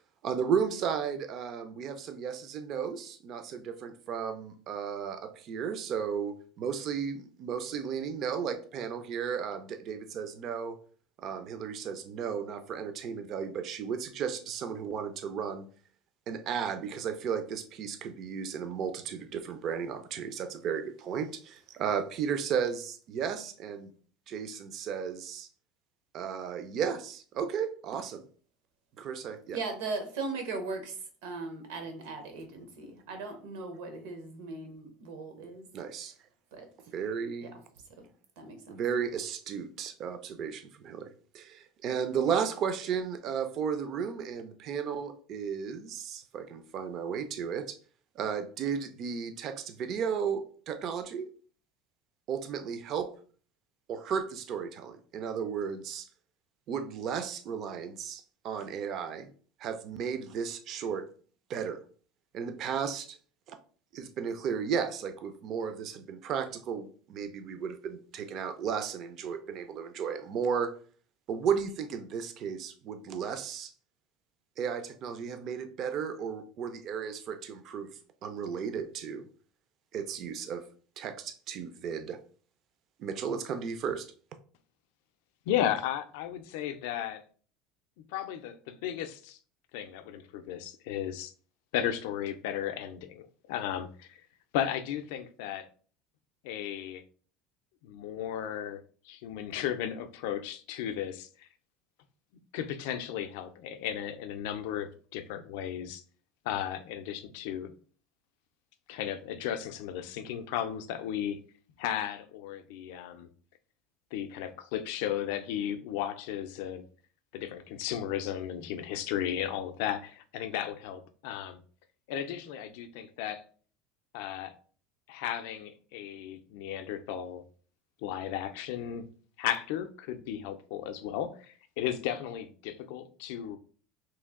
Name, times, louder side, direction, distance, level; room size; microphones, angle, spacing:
voice 1, 0.2-10.8 11.2-15.7 16.3-23.9 24.3-25.5 26.1-28.2 29.0-29.6 35.7-36.1 36.9-37.6 38.7-41.1 41.3-47.8 48.2-51.3 52.3-53.1 53.9-56.1 56.7-59.3 59.6-61.0 61.5-61.8 62.3-63.2 63.5-63.6 63.9-70.7 71.3-73.7 74.6-77.9 78.2-79.3 79.9-80.6 81.0-82.2 83.0-84.1, right 7 dB, 35° right, 0.4 m, -34 dB
voice 2, 29.5-35.7 36.5-36.7 37.4-37.5 38.4-38.7, right 3 dB, 75° right, 0.9 m, -38 dB
voice 3, 85.5-87.2 88.1-89.4 89.7-91.3 91.7-94.2 94.5-95.7 96.4-97.0 97.8-98.8 99.1-101.3 102.5-106.0 106.4-107.7 108.9-111.4 111.8-113.3 114.1-116.8 117.3-121.6 122.1-123.4 124.1-124.5 125.1-127.4 128.0-129.1 129.4-133.6, left 10 dB, 70° left, 0.4 m, -35 dB
3.1 x 2.5 x 3.6 m
cardioid pair, 175°, 0 cm